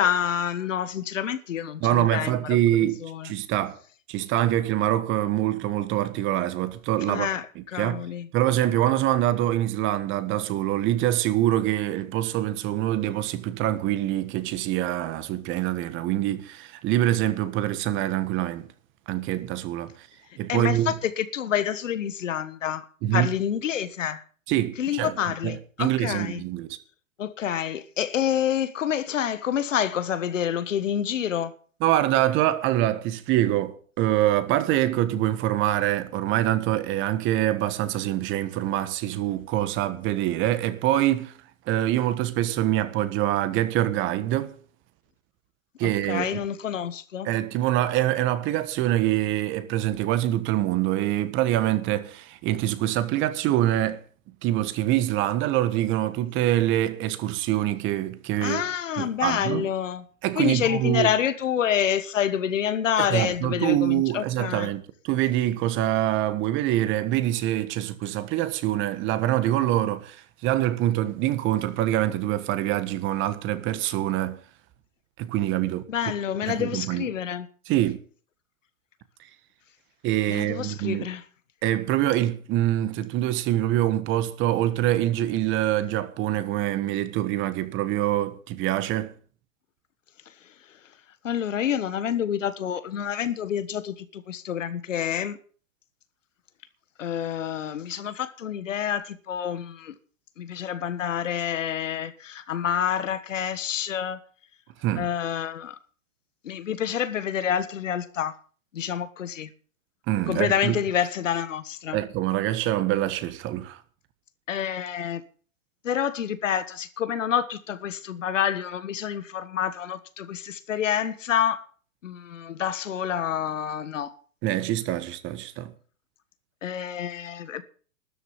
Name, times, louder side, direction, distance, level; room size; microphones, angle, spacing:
voice 1, 0.0-3.3 7.1-7.5 7.7-8.3 20.5-22.8 23.1-24.2 24.8-26.4 27.2-31.5 45.8-47.3 58.4-60.0 60.3-64.7 75.9-77.5 80.3-81.2 91.2-95.4 97.0-99.9 100.4-104.2 105.0-105.7 106.4-108.3 108.7-109.5 110.3-112.0 114.5-115.2 115.8-121.7 122.0-124.1 126.6-127.6, left 9 dB, 70° left, 1.5 m, -28 dB
voice 2, 1.8-3.0 3.2-3.8 4.1-7.3 7.5-8.0 8.3-18.7 19.1-19.9 20.4-20.9 23.0-23.3 24.5-25.1 25.4-26.7 31.8-41.3 41.7-44.5 45.8-46.4 47.2-54.0 54.4-58.6 59.0-59.6 60.2-61.1 63.0-70.2 70.4-74.4 75.2-76.1 76.5-77.1 77.7-78.0 80.0-81.1 81.6-89.1 104.8-105.1 110.1-110.8 111.9-113.8 124.4-125.7, right 13 dB, 30° right, 1.4 m, -25 dB
13.0 x 7.2 x 9.7 m
hypercardioid pair, 115°, 40 cm